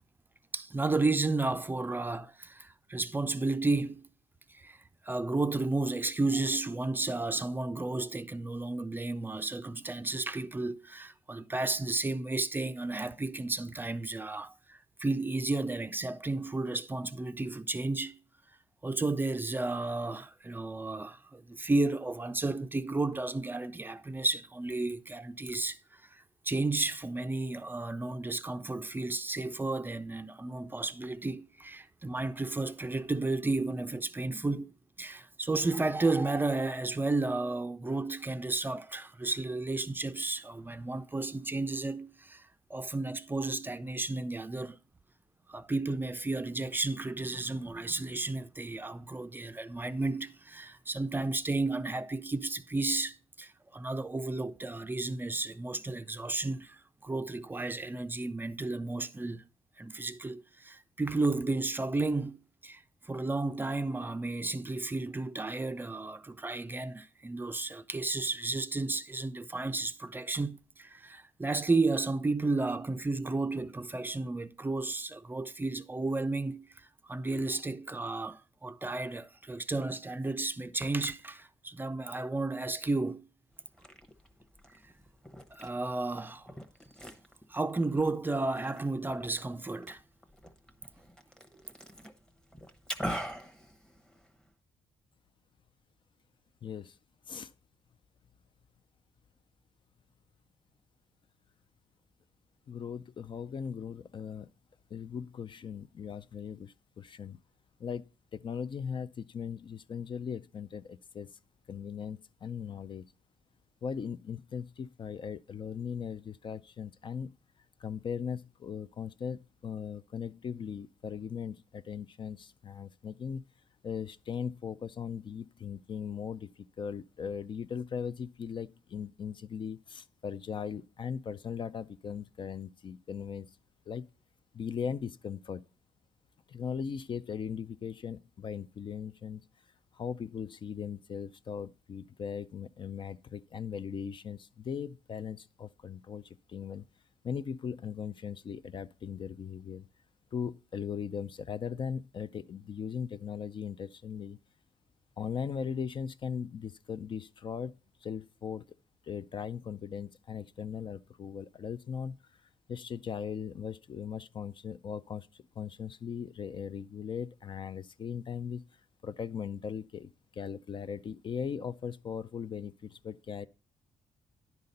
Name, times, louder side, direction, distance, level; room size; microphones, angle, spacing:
voice 1, 0.5-4.1 4.5-18.2 18.8-34.7 35.0-44.8 45.5-59.4 59.8-83.3 85.5-86.5 87.5-90.0, right 2 dB, 15° right, 0.5 m, -33 dB
Liquid, 83.5-94.5, equal, 5° left, 0.9 m, -44 dB
voice 2, 96.6-97.0 97.3-97.5 102.7-104.5 104.9-107.4 107.8-108.0 108.3-111.3 111.7-113.1 113.8-117.3 117.8-123.4 123.8-133.5 133.9-134.0 134.5-135.6 136.5-139.4 139.9-146.8 147.2-149.9 150.3-154.4 155.2-157.7 158.0-158.6 159.0-162.1 162.7-168.6 169.0-173.5, left 7 dB, 40° left, 0.4 m, -39 dB
10.5 x 4.0 x 5.3 m
cardioid pair, 100°, 12 cm